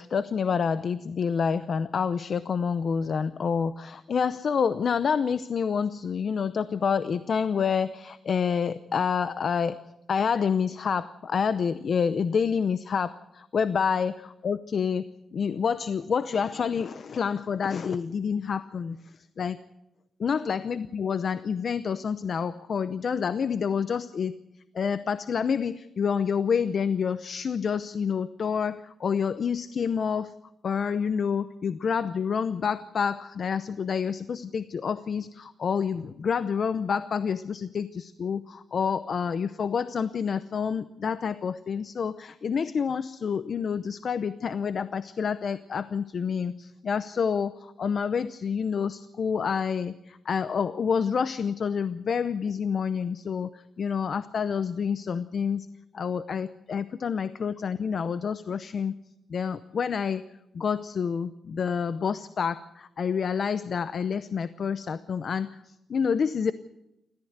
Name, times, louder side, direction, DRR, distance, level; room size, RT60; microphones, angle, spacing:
voice 1, 0.0-9.8 10.1-15.1 15.3-19.6 20.2-24.4 24.7-30.3 30.6-55.7 55.9-58.9 59.3-66.5, left 6 dB, 50° left, 13 dB, 0.7 m, -28 dB
28.5 x 14.5 x 8.1 m, 0.89 s
wide cardioid pair, 155°, 0 cm